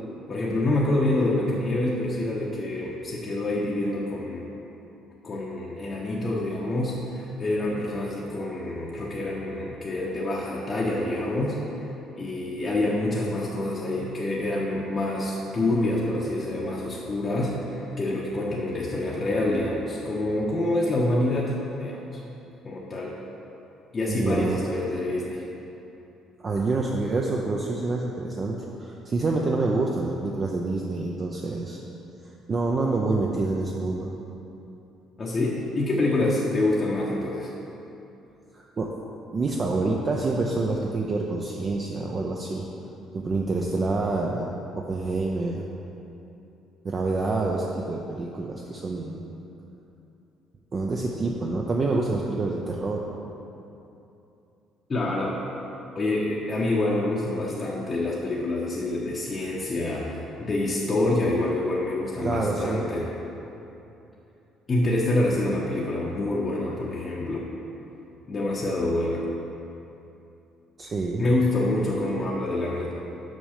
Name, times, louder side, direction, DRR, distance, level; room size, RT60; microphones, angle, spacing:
voice 1, 0.3-4.5 5.2-11.9 12.2-22.1 22.6-23.2 23.9-25.4 35.2-37.5 54.9-55.4 55.9-63.1 64.7-67.4 68.3-69.2 71.2-72.9, left 2 dB, 25° left, -5 dB, 0.8 m, -26 dB
voice 2, 24.1-24.7 26.4-31.8 32.5-34.1 38.5-38.9 39.3-42.7 43.1-45.6 46.8-49.2 50.7-53.1 62.2-62.8 70.8-71.2, right 3 dB, 30° right, -1 dB, 0.5 m, -27 dB
6.2 x 5.4 x 6.5 m, 2.9 s
cardioid pair, 140°, 0 cm